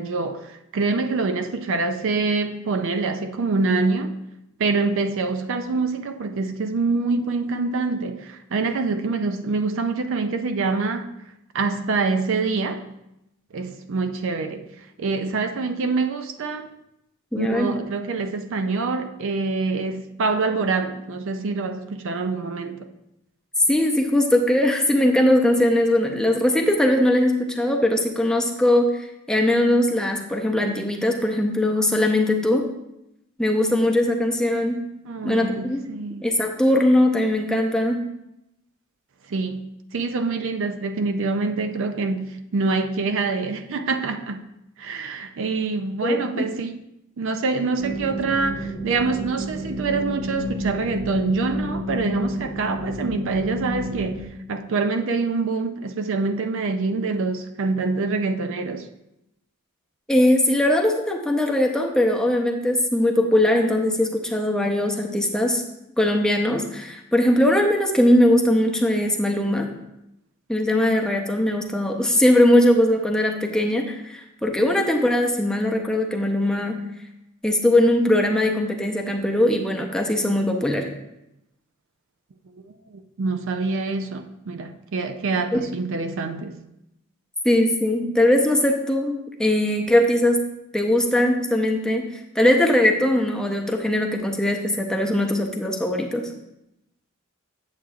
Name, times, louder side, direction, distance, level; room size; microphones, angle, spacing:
voice 1, 0.0-4.2 4.6-11.1 11.5-12.9 13.5-14.6 15.0-16.7 17.4-22.9 35.0-36.3 39.3-44.5 44.8-46.8 47.2-58.9 82.9-86.6, right 3 dB, 65° right, 0.4 m, -25 dB
voice 2, 17.3-17.7 23.7-32.6 33.4-34.8 35.2-35.8 36.2-38.0 46.0-46.5 60.1-65.6 66.0-69.7 70.5-76.8 77.4-80.9 85.5-85.6 87.4-90.4 90.7-92.1 92.4-96.3, left 1 dB, 5° left, 0.6 m, -20 dB
sound 1, 47.8-54.2, equal, 45° left, 0.8 m, -30 dB
8.4 x 7.5 x 2.3 m
head